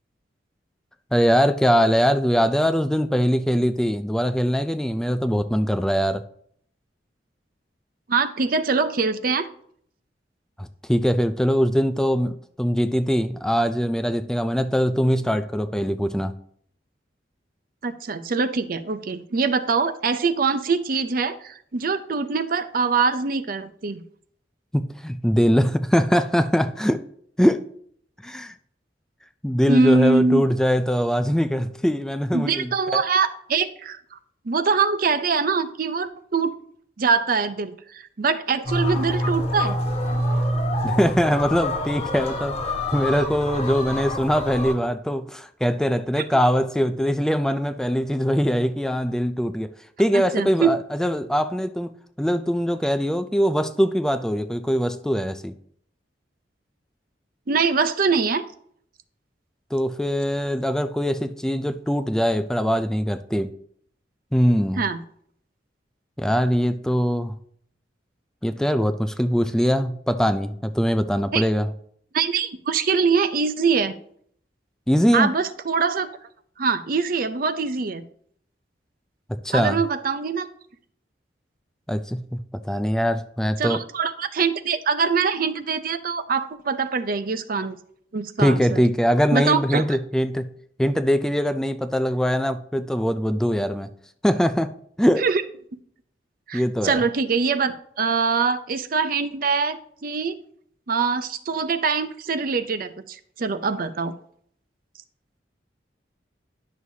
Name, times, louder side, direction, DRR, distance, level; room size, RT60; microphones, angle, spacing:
voice 1, 1.1-6.2 10.6-16.3 24.7-27.0 27.4-27.7 28.2-28.5 29.4-33.0 40.8-49.7 50.0-51.9 52.2-55.5 59.7-63.5 64.3-64.8 66.2-67.3 68.4-71.7 74.9-75.3 79.4-79.8 81.9-82.4 82.6-83.8 88.4-90.5 90.8-93.9 94.2-94.7 95.0-95.2 96.5-97.0, equal, 5° left, 10 dB, 0.3 m, -22 dB
voice 2, 8.1-9.5 17.8-24.0 29.7-30.4 32.3-34.2 34.4-36.5 37.0-39.8 50.1-50.7 57.5-58.4 64.8-65.0 71.3-71.4 72.1-74.0 75.1-76.1 76.6-78.0 79.5-80.5 83.6-87.8 88.1-88.8 89.3-89.8 95.2-95.4 96.5-100.3 100.9-104.1, right 5 dB, 55° right, 12 dB, 0.6 m, -23 dB
sound 1, 38.6-44.7, equal, 35° left, 1.2 m, -26 dB
11.0 x 6.3 x 2.8 m, 0.63 s
head